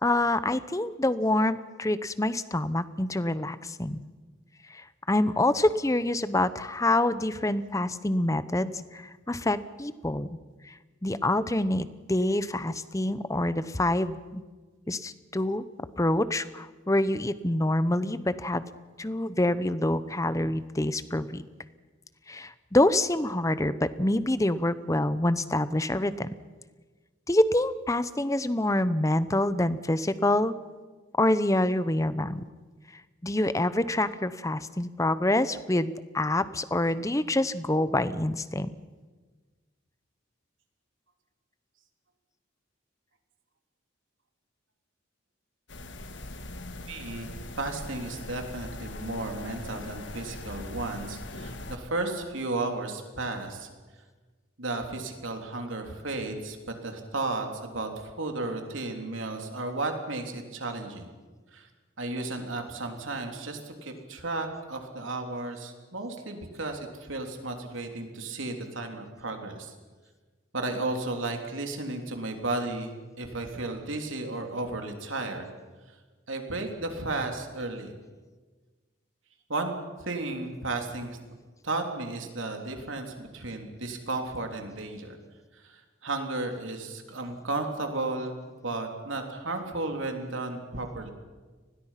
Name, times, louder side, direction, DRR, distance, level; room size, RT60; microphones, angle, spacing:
voice 1, 0.0-4.1 4.7-10.3 10.6-10.7 11.0-14.4 14.9-15.6 16.0-18.6 19.0-21.4 22.3-26.3 27.3-30.5 31.2-32.5 32.9-38.7, left 1 dB, 15° left, 14 dB, 0.8 m, -26 dB
sound 1, 45.7-51.8, left 2 dB, 60° left, 1.7 m, -41 dB
voice 2, 46.9-47.3 47.6-53.7 54.6-61.1 61.5-61.7 62.0-69.7 70.5-75.5 76.3-77.9 79.5-79.7 80.0-81.2 81.6-85.2 85.5-91.1, right 2 dB, 70° right, 4 dB, 3.4 m, -34 dB
29.5 x 21.0 x 5.8 m, 1.3 s
head